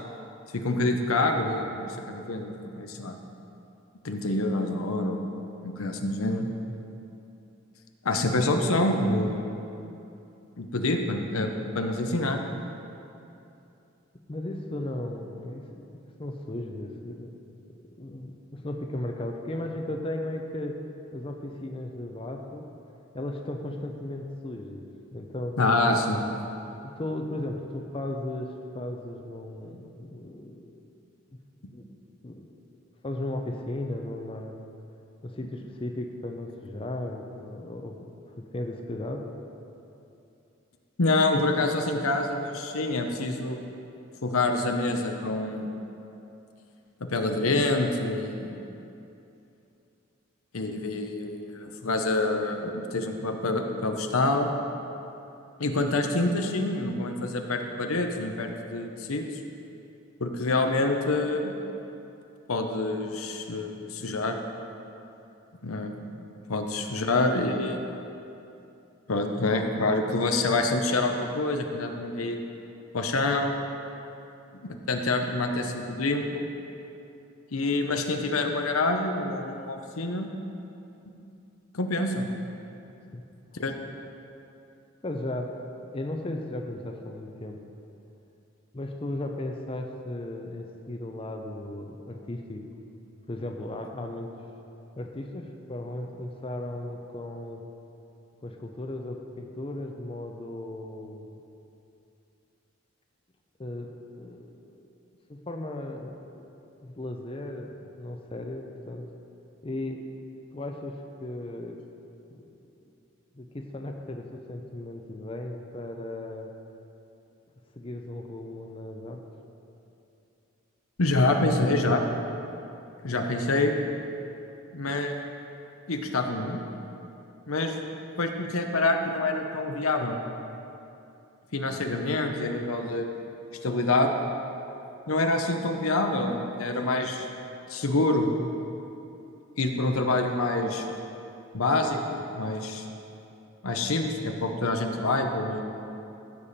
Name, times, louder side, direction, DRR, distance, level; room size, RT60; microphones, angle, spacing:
voice 1, 0.5-3.1 4.0-5.3 5.6-6.5 8.0-9.5 10.6-12.4 25.6-26.2 41.0-43.6 44.2-45.7 47.1-48.6 50.5-54.5 55.6-59.3 60.2-61.5 62.5-64.4 65.6-66.0 66.5-67.8 69.1-72.4 72.9-73.5 74.6-76.5 77.5-80.3 81.7-82.3 83.6-83.7 121.0-122.0 123.0-123.7 124.7-125.2 125.9-126.6 127.5-127.7 128.2-130.2 131.5-133.1 133.6-134.1 135.1-137.3 137.7-138.3 139.6-140.8 141.5-142.8 143.6-145.6, left 2 dB, 85° left, 4 dB, 0.9 m, -26 dB
voice 2, 14.3-15.8 16.2-17.3 18.0-20.8 21.1-22.7 23.1-25.6 26.8-30.7 31.7-31.9 32.2-32.5 33.0-34.6 35.2-38.1 38.4-39.3 83.1-83.2 85.0-85.5 85.9-87.6 88.7-92.6 93.3-94.3 95.0-97.6 98.4-101.3 103.6-103.9 104.2-104.8 105.3-106.3 106.8-109.1 109.6-110.0 110.5-111.8 112.3-112.5 113.3-116.5 117.7-119.2, left 1 dB, 25° left, 3 dB, 0.6 m, -36 dB
15.0 x 7.0 x 4.2 m, 2.8 s
head